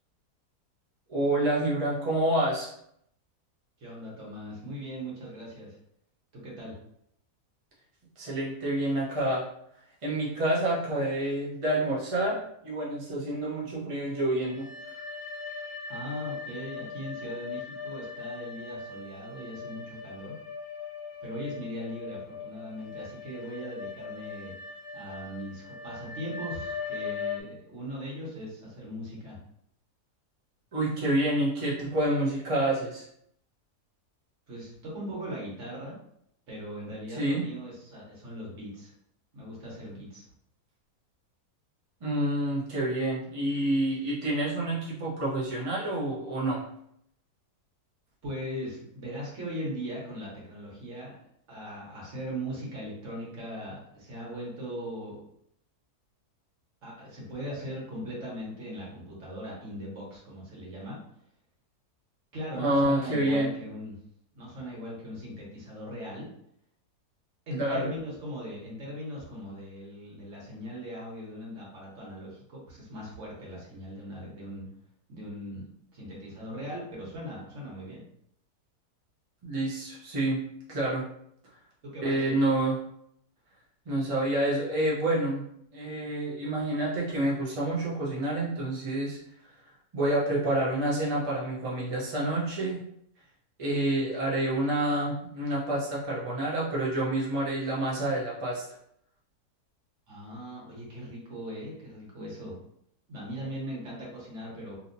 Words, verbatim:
Hola, Gibran, ¿cómo vas? ¿Qué onda, Tomás? Muy bien, muchas gracias. ¿Tú qué tal? Excelente, bien acá. En mi casa acabé de, de almorzar y bueno, está haciendo mucho frío y lloviendo. Ah, ok. Aquí en Ciudad de México está el día soleado y hace mucho calor, pero hoy es mi día libre, afortunadamente, así que voy a dedicarme a mis jo- pasatiempos, que uno de ellos es hacer música. Uy, qué bien, ¿y qué tipo de música haces? Pues toco un poco la guitarra, pero en realidad lo Sí. mío es, a- son los beats. Me gusta hacer beats. Mm, qué bien. ¿Y, y tienes un equipo profesional o, o no? Pues verás que hoy en día con la tecnología a- hacer música electrónica se ha vuelto, a- se puede hacer completamente en la computadora, in the box, como se le llama. Claro, no Ah, suena qué igual bien, que un, no suena igual que un sintetizador real. En claro. términos como de, en términos como del- de, la señal de audio de un aparato analógico, pues es más fuerte la señal de una, de un, de un sintetizador real, pero suena, suena muy bien. Listo, sí, claro. ¿Tú qué vas a Eh, hacer? no, no sabía eso. Eh, bueno, eh, imagínate que me gusta mucho cocinar, entonces voy a preparar una cena para mi familia esta noche. Eh, haré una, una pasta carbonara, pero yo mismo haré la masa de la pasta. Ah, oye, qué rico, ¿eh? Qué rico eso. A mí también me encanta cocinar, pero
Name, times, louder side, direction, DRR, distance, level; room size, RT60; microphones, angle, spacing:
voice 1, 1.1-2.7 8.2-9.4 10.0-14.7 30.7-33.0 37.1-37.4 42.0-46.6 62.6-63.5 67.6-67.9 79.4-80.4 80.7-81.0 82.0-82.8 83.9-85.4 85.7-89.2 89.9-92.8 93.6-98.7, right 1 dB, 35° right, -6 dB, 0.5 m, -28 dB
voice 2, 3.8-5.8 6.3-6.7 15.9-20.4 21.2-24.5 24.9-29.4 34.5-35.9 36.5-38.9 39.3-40.2 48.2-51.1 51.5-55.2 56.8-61.0 62.3-63.9 64.3-66.3 67.5-74.6 75.1-75.6 75.9-78.0 81.8-82.4 100.1-102.6 103.1-104.8, equal, 50° right, -5 dB, 1.3 m, -39 dB
sound 1, 14.4-27.4, left 5 dB, 70° left, 1.0 m, -40 dB
2.9 x 2.8 x 2.6 m, 0.72 s
omnidirectional pair, 1.7 m